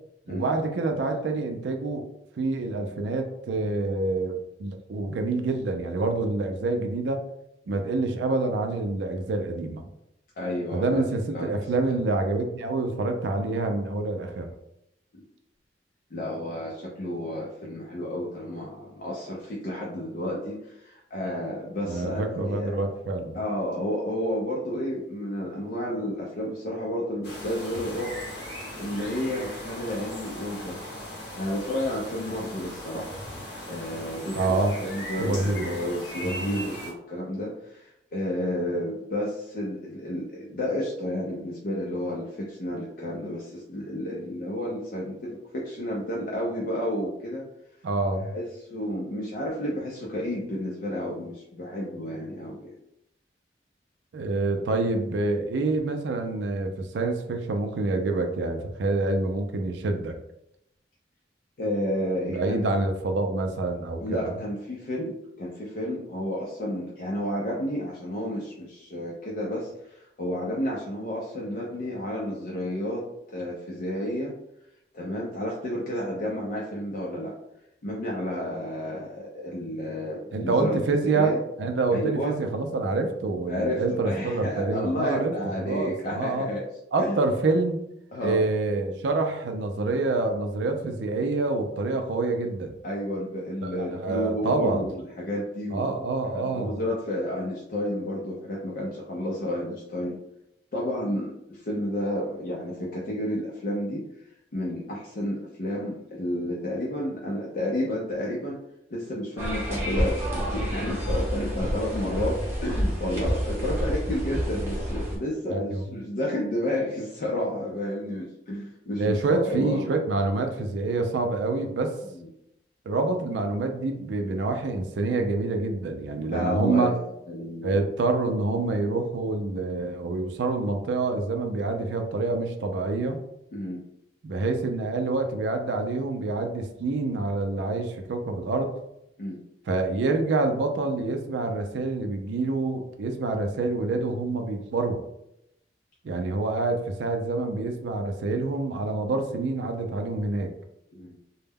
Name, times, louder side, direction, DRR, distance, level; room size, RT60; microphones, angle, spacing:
voice 1, 0.3-2.0 2.4-7.2 7.7-9.9 10.7-14.5 21.8-23.4 34.4-34.7 35.2-35.7 36.2-36.5 47.8-48.3 54.1-60.2 62.2-64.3 80.3-81.3 81.6-86.5 86.9-87.8 88.2-92.7 93.6-94.9 95.7-96.8 115.5-115.8 119.0-121.9 122.9-126.9 127.6-133.2 134.2-138.7 139.7-145.0 146.0-150.5, right 3 dB, 80° right, 5 dB, 0.4 m, -27 dB
voice 2, 10.4-11.0 11.3-11.5 15.1-15.2 16.1-22.8 23.3-28.2 28.8-30.8 31.3-33.2 33.7-47.4 48.3-52.8 61.6-62.6 64.0-74.3 74.9-77.3 77.8-81.4 81.9-82.4 83.5-86.6 87.0-87.2 88.1-88.4 92.8-95.9 96.3-100.2 100.7-108.6 108.9-119.9 122.1-122.3 126.3-126.9 127.3-127.8 133.5-133.8 139.2-139.4 150.9-151.2, left 1 dB, 50° left, -4 dB, 0.5 m, -31 dB
sound 1, 27.2-36.9, equal, 70° left, 1.0 m, -38 dB
sound 2, 109.4-115.2, equal, 15° right, 0.8 m, -29 dB
2.2 x 2.0 x 3.4 m, 0.81 s
head